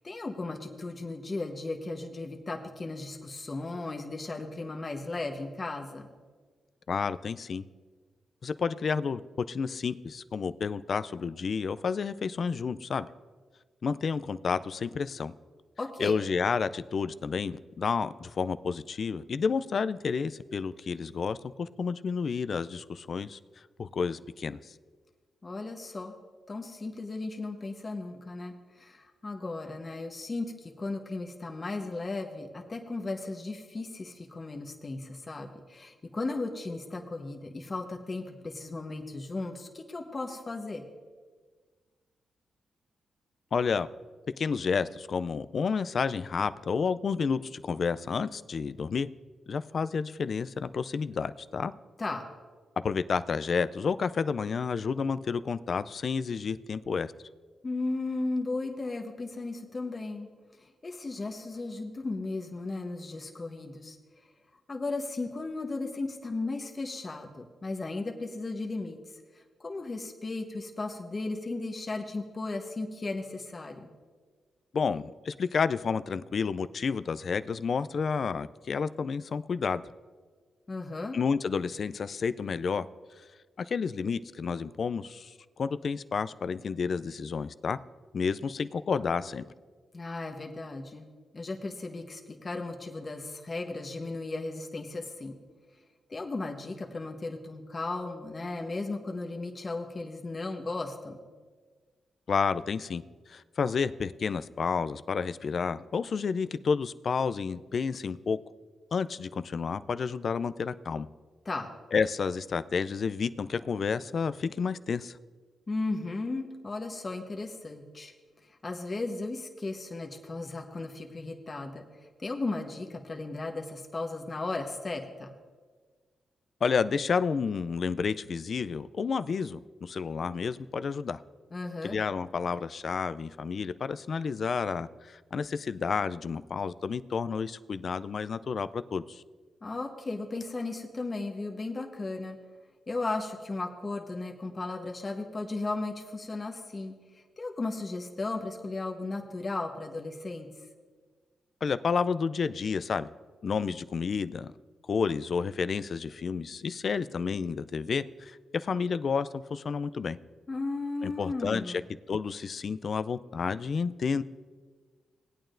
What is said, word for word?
Tem alguma atitude no dia a dia que ajude a evitar pequenas discussões e deixar o clima mais leve em casa? Claro, tem sim. Você pode criar no- rotinas simples, como perguntar sobre o dia ou fazer refeições juntos, sabe? Mantenha um contato sem pressão. Ok, Elogiar a atitude também, dar de forma positiva e demonstrar interesse pelo que eles gostam costuma diminuir as discussões por coisas pequenas. olha só, tão simples a gente não pensa nunca, né? Agora, né, eu sinto que quando o clima está mais leve, até conversas difíceis ficam menos tensas, sabe? E quando a rotina está corrida e falta tempo para esses momentos juntos, o que que eu posso fazer? Olha, pequenos gestos como uma mensagem rápida ou alguns minutos de conversa antes de dormir já fazem a diferença na proximidade, tá? Tá, Aproveitar trajetos ou café da manhã ajuda a manter o contato sem exigir tempo extra. hum, boa ideia, vou pensar nisso também. Esses gestos ajudam mesmo, né, nos dias corridos. Agora sim, quando um adolescente está mais fechado, mas ainda precisa de limites, como respeito o espaço dele sem deixar de impor assim o que é necessário? Bom, explicar de forma tranquila o motivo das regras mostra que elas também são cuidado. Aham, Muitos adolescentes aceitam melhor aqueles limites que nós impomos quando tem espaço para entender as decisões, tá? Mesmo sem concordar sempre. ah, é verdade. Eu já percebi que explicar o motivo das regras diminuía a resistência sim. Tem alguma dica para manter o tom calmo, né? Mesmo quando o limite é algo que eles não gostam? Claro, tem sim. Fazer pequenas pausas para respirar ou sugerir que todos pausem e pensem um pouco antes de continuar pode ajudar a manter a calma. Tá. Essas estratégias evitam que a conversa fique mais tensa. Uhum, olha só, interessante. Às vezes eu esqueço, né, de pausar quando eu fico irritada. Tem alguma dica para lembrar dessas pausas na hora certa? Olha, deixar um lembrete visível ou um aviso no celular mesmo pode ajudar. Aham. Criar uma palavra-chave em família para sinalizar a, a necessidade de uma pausa também torna esse cuidado mais natural para todos. Ah, ok, vou pensar nisso também, viu? Bem bacana. Eu acho que um acordo, né, com palavra-chave pode realmente funcionar assim. Tem alguma sugestão para escolher algo natural para adolescentes? Olha, palavras do dia a dia, sabe? Nomes de comida, cores ou referências de filmes e séries também da T V que a família gosta funcionam muito bem. O importante é Hum. que todos se sintam à vontade e entendam.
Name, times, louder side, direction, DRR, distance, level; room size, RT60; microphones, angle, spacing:
voice 1, 0.0-6.1 15.8-16.2 25.4-26.1 26.5-40.8 52.0-52.3 57.6-60.3 60.6-64.0 64.7-69.0 69.3-73.9 80.7-81.2 89.9-91.1 91.3-95.3 96.1-101.2 111.4-111.7 115.7-118.1 118.4-121.8 122.2-125.3 131.5-132.0 139.6-142.4 142.9-146.9 147.4-150.5 160.5-161.8, left 3 dB, 40° left, 2 dB, 1.0 m, -35 dB
voice 2, 6.9-7.6 8.4-9.2 9.5-13.1 13.8-15.3 16.0-23.4 23.8-24.7 43.5-43.9 44.4-49.1 49.5-51.7 52.8-57.1 74.7-79.8 81.1-82.9 83.7-85.3 85.6-87.8 88.1-89.4 102.3-103.0 103.3-108.4 108.9-111.1 111.9-115.2 126.6-131.2 131.8-139.2 151.6-153.1 153.4-154.5 154.9-160.2 161.0-161.8 162.1-164.2, left 5 dB, 60° left, 13 dB, 0.4 m, -30 dB
18.5 x 8.8 x 2.6 m, 1.5 s
cardioid pair, 55°, 0 cm